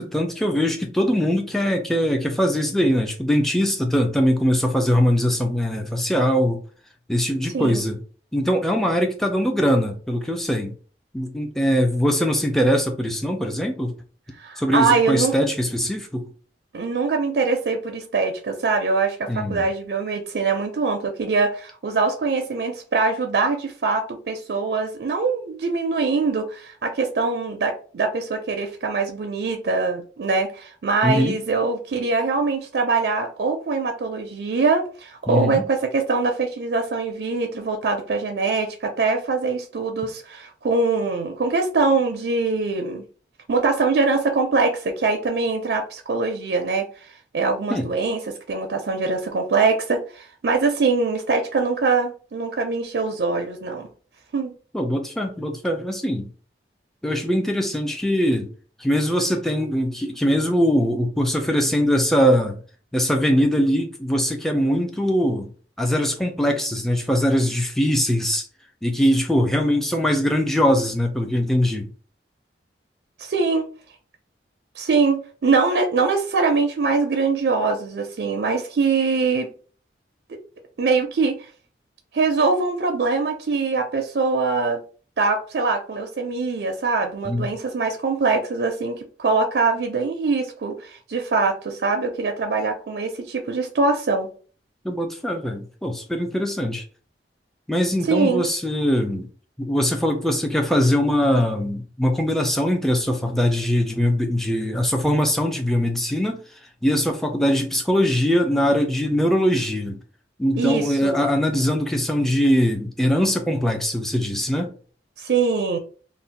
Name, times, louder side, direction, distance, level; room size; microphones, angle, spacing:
voice 1, 0.0-6.6 7.1-8.0 8.3-10.7 11.1-13.9 14.6-16.3 19.3-19.6 31.0-31.4 35.3-35.7 47.7-47.9 54.7-56.3 57.0-58.5 58.8-62.6 62.9-65.5 65.8-68.5 68.8-71.9 87.3-87.5 94.8-96.8 97.7-99.3 99.6-106.4 106.8-110.0 110.4-114.7, equal, ahead, 0.4 m, -21 dB
voice 2, 7.5-7.8 14.4-15.4 16.7-43.0 43.5-46.9 47.3-48.2 48.5-53.9 54.3-54.5 73.2-73.7 74.8-79.5 80.8-81.5 82.1-84.8 85.2-94.3 98.1-98.5 110.5-111.3 115.2-115.8, right 4 dB, 70° right, 0.4 m, -23 dB
2.5 x 2.0 x 3.9 m
head